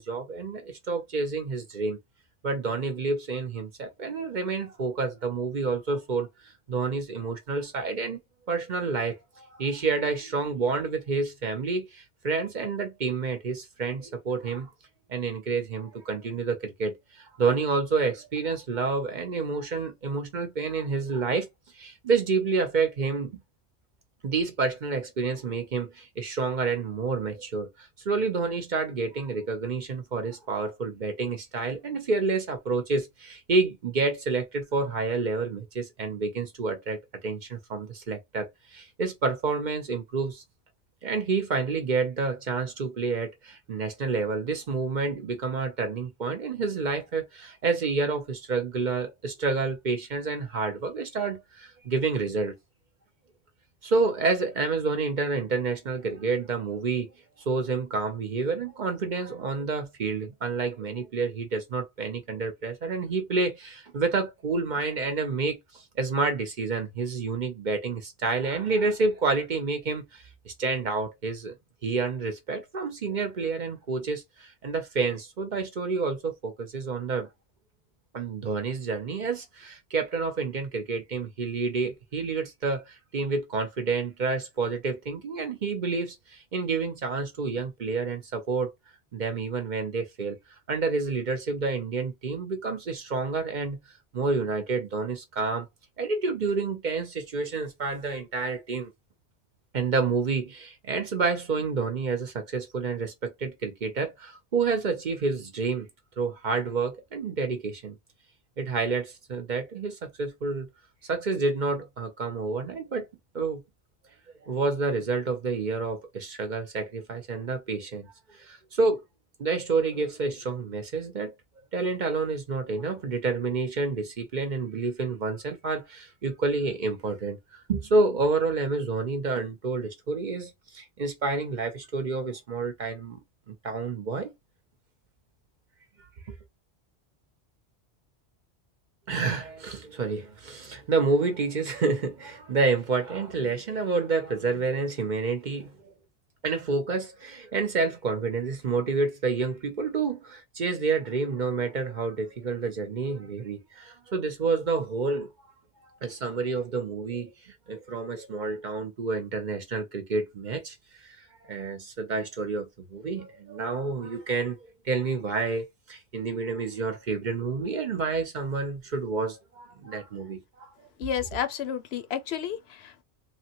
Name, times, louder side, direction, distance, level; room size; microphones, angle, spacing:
voice 1, 0.0-2.0 2.4-6.3 6.7-8.2 8.5-14.7 15.1-21.5 21.7-23.4 24.2-37.0 37.2-40.4 41.0-52.6 53.8-57.1 57.5-71.6 71.8-77.3 78.1-88.7 89.1-90.4 90.7-93.8 94.1-95.7 96.0-98.9 99.7-105.9 106.2-108.0 108.6-110.7 111.1-113.1 113.3-113.6 114.4-118.1 118.4-119.0 119.4-121.3 121.7-133.2 133.5-134.3 136.3-136.4 139.1-145.9 146.4-155.3 156.0-160.8 161.0-161.2 161.4-164.6 164.8-170.7, right 4 dB, 50° right, 0.7 m, -29 dB
voice 2, 171.0-173.0, left 8 dB, 75° left, 0.8 m, -31 dB
3.2 x 2.1 x 2.9 m
omnidirectional pair, 1.1 m